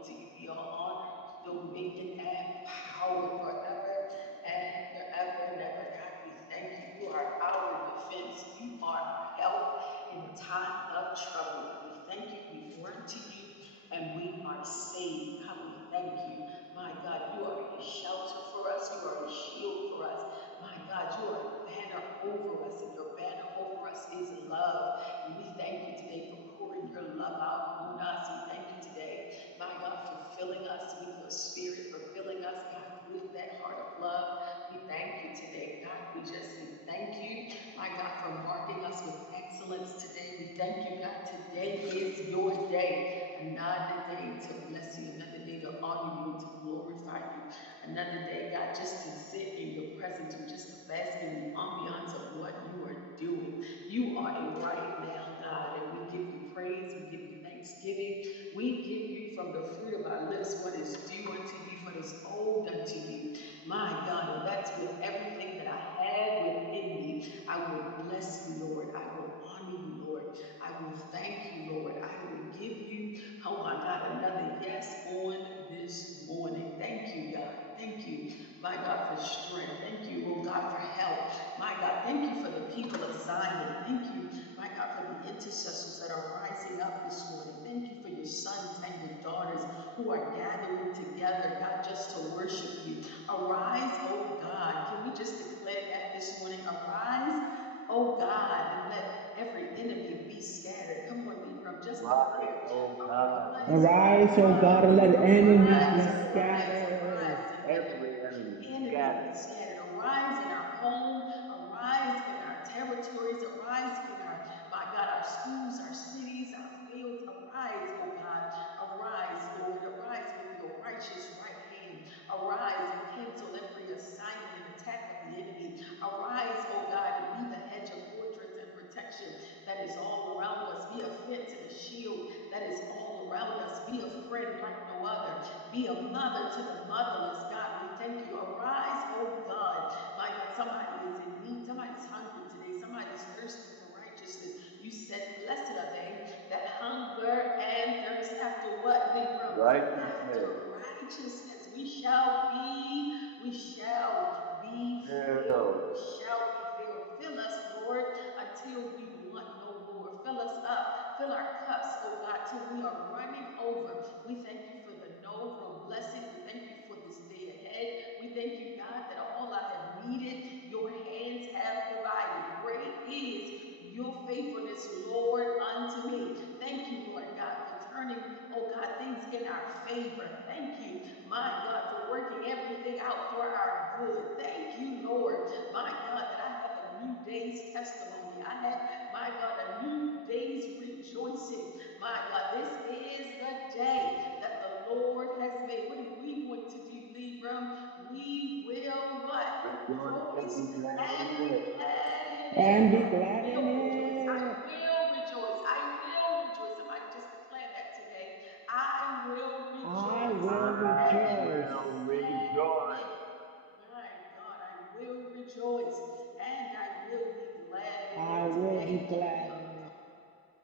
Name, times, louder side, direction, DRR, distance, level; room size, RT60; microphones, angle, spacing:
voice 1, 0.4-0.9 1.4-4.0 4.4-6.1 6.5-6.7 6.9-7.8 8.1-8.3 8.6-9.6 10.1-11.7 12.1-12.2 12.5-13.5 13.9-16.4 16.8-18.2 18.5-20.1 20.6-22.7 23.0-25.8 26.1-26.2 26.6-28.6 29.0-29.9 30.4-30.8 31.2-31.8 32.1-34.2 34.9-35.1 35.5-38.9 39.3-42.9 43.3-47.2 47.5-56.2 56.6-56.9 57.4-57.6 57.8-58.1 58.5-70.2 70.6-78.2 78.6-84.3 84.6-89.6 90.0-90.9 91.2-95.3 95.6-97.3 97.9-99.0 99.4-101.9 102.3-102.6 103.0-103.8 104.4-104.7 105.4-105.9 106.3-108.2 108.6-109.1 109.5-111.2 111.5-114.4 114.7-118.4 118.8-120.2 120.5-122.0 122.3-125.0 125.2-128.5 129.1-129.3 129.7-131.4 131.7-132.2 132.5-143.5 143.8-144.5 144.8-146.2 146.5-149.6 150.0-153.0 153.4-154.2 154.6-155.0 155.3-155.6 156.0-156.4 156.8-158.0 158.4-160.8 161.2-163.9 164.3-164.6 165.0-166.6 167.3-167.9 168.2-168.5 168.8-170.3 170.7-173.4 173.8-176.3 176.6-177.5 177.9-178.3 178.5-181.0 181.3-187.8 188.1-190.0 190.3-191.7 192.0-194.1 194.4-196.6 196.9-197.7 198.1-199.8 200.1-200.5 201.0-201.3 201.8-203.1 203.4-207.0 207.5-207.8 208.1-208.3 208.7-210.4 211.0-211.4 212.1-212.5 212.9-213.1 213.9-215.9 216.4-217.3 217.6-218.4 218.7-219.0, left 2 dB, 35° left, 0 dB, 2.0 m, -36 dB
voice 2, 102.0-103.9 104.3-105.1 105.7-106.6 107.6-108.6 108.9-109.3 149.5-150.6 155.0-155.9 199.9-201.6 210.5-213.0, right 7 dB, 65° right, 8 dB, 0.8 m, -32 dB
voice 3, 103.7-106.1 106.3-107.4 202.5-204.5 209.8-211.7 218.2-219.9, right 5 dB, 20° right, 5 dB, 0.5 m, -26 dB
9.7 x 9.0 x 4.3 m, 2.6 s
supercardioid pair, 65°, 37 cm